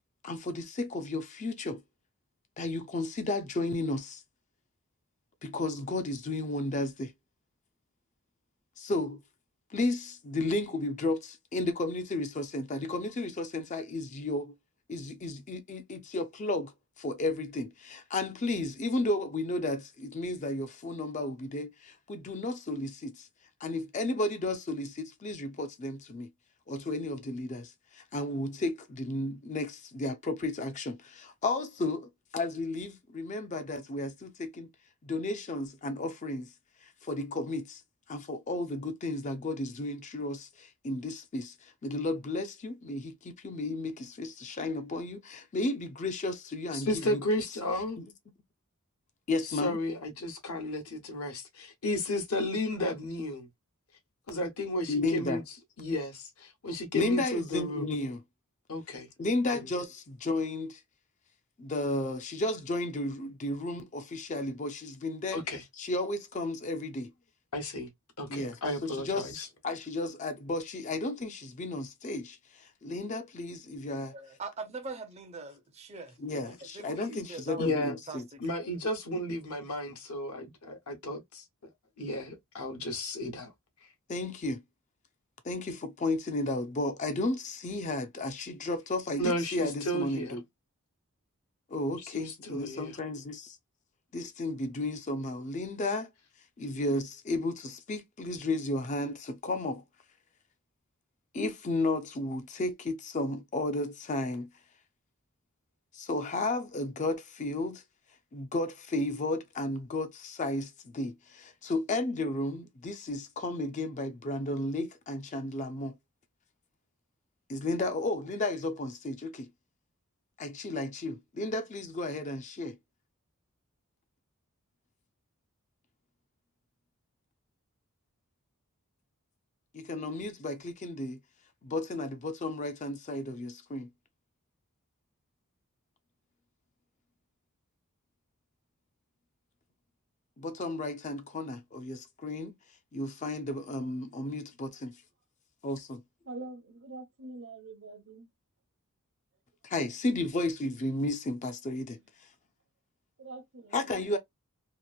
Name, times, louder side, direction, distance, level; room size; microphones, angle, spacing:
voice 1, 0.2-1.8 2.6-4.2 5.4-7.1 8.8-9.2 9.7-14.5 14.9-23.3 23.6-26.3 26.7-34.7 35.0-36.5 36.8-37.8 38.1-47.2 48.0-48.1 49.3-49.8 54.9-55.4 56.9-58.2 59.2-60.8 61.6-65.4 65.8-67.1 68.3-74.1 76.2-78.3 79.1-79.2 84.1-84.6 85.4-90.4 91.7-93.6 94.1-96.1 96.6-99.8 101.3-104.5 105.9-107.8 108.3-116.0 117.5-119.5 120.4-122.8 129.7-131.2 131.6-133.9 140.4-142.5 142.9-145.0 145.6-146.0 149.6-152.3 153.7-154.2, left 2 dB, 35° left, 0.4 m, -33 dB
voice 2, 46.7-48.0 49.6-53.5 54.3-55.4 55.8-57.8 58.7-59.1 65.3-65.6 67.5-67.9 68.2-69.5 77.6-77.9 78.4-81.7 82.0-83.5 89.2-90.4 92.1-92.9, left 1 dB, 75° left, 0.9 m, -33 dB
voice 3, 74.1-77.7 78.1-78.4, right 3 dB, 30° right, 0.5 m, -42 dB
voice 4, 146.2-148.3 153.2-154.2, right 3 dB, 55° right, 0.8 m, -45 dB
2.9 x 2.4 x 2.2 m
head